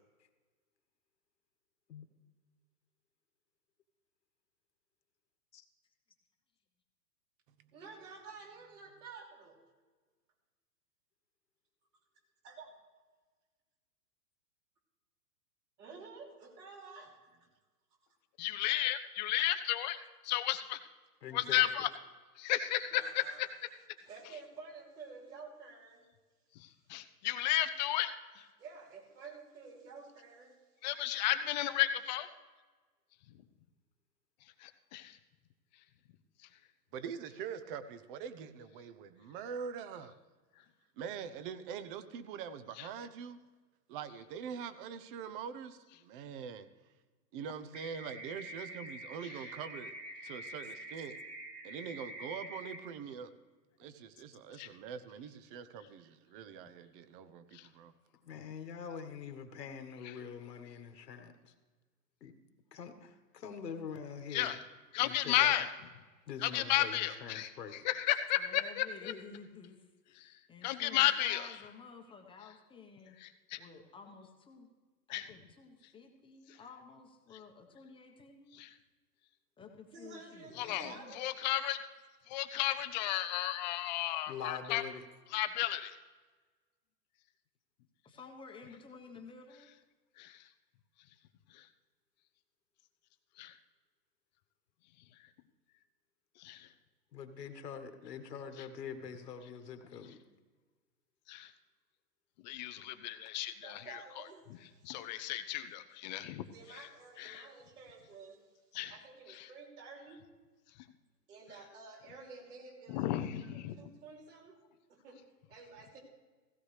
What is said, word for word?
You live, you live through it. So what's what's exactly. that for? You live through it. Yeah, it's funny too. It's your turn. Never. I've been in a wreck before. But these insurance companies, boy, they getting away with murder, man. And then Andy, those people that was behind you, like if they didn't have uninsured motors, man. You know what I'm saying? Like, their insurance company's only gonna cover it to a certain extent, and then they're gonna go up on their premium. It's just, it's a, it's a mess, man. These insurance companies is really out here getting over on people, bro. Man, y'all ain't even paying no real money in insurance. Come, come live around here. Yeah, come get mine. Come get my bill. Come get my bill. Motherfucker, I was paying with almost two, I think two fifty almost for a twenty eighteen. Up until hold on, full coverage, full coverage or or, or liability. Or liability. Somewhere in between the middle. But they charge they charge up here based off your zip code. They use a little bit of that shit down here, according. So they say too, though, you know. See, my, my insurance was, I think it was three thirty in the uh, area of Midville, two twenty something. That's what I said.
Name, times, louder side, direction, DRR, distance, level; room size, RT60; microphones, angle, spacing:
voice 1, 7.7-9.6 12.4-12.7 15.8-17.2 22.9-23.4 24.0-26.1 28.6-30.6 79.9-81.3 84.8-84.9 103.6-104.8 106.4-108.4 108.9-110.3 111.3-116.0, right 4 dB, 60° right, -2 dB, 5.4 m, -51 dB
voice 2, 18.4-20.8 21.3-21.9 22.4-23.2 26.6-28.5 30.8-32.3 34.6-35.2 54.6-54.7 57.5-57.7 64.3-64.6 64.9-65.7 66.4-67.5 67.8-69.1 70.2-70.3 70.6-71.6 73.2-73.6 75.1-75.3 78.5-78.7 80.6-81.8 82.3-84.8 85.3-85.9 90.2-90.4 91.5-91.7 93.4-93.5 96.4-96.7 101.3-101.5 102.4-104.0 104.8-106.5 107.2-107.4 108.7-108.9 109.3-109.5 112.9-113.7, left 13 dB, 30° left, 9 dB, 0.6 m, -33 dB
voice 3, 21.2-21.9 58.2-61.5 62.2-62.3 62.7-64.6 65.0-65.6 66.3-67.9 84.3-85.0 97.1-100.2, left 6 dB, 75° left, 7 dB, 1.7 m, -45 dB
voice 4, 36.9-40.2 41.0-43.4 43.9-46.7 47.3-50.0 50.2-51.2 51.6-53.3 53.8-57.9, right 7 dB, 35° right, 12 dB, 0.9 m, -44 dB
sound 1, 47.7-52.8, right 1 dB, 15° right, 1.4 m, -46 dB
voice 5, 68.1-73.2 73.6-74.7 75.1-78.6 79.6-81.2 88.0-89.7, left 5 dB, 10° left, 2 dB, 1.1 m, -52 dB
16.5 x 16.5 x 3.3 m, 1.3 s
hypercardioid pair, 130°, 49 cm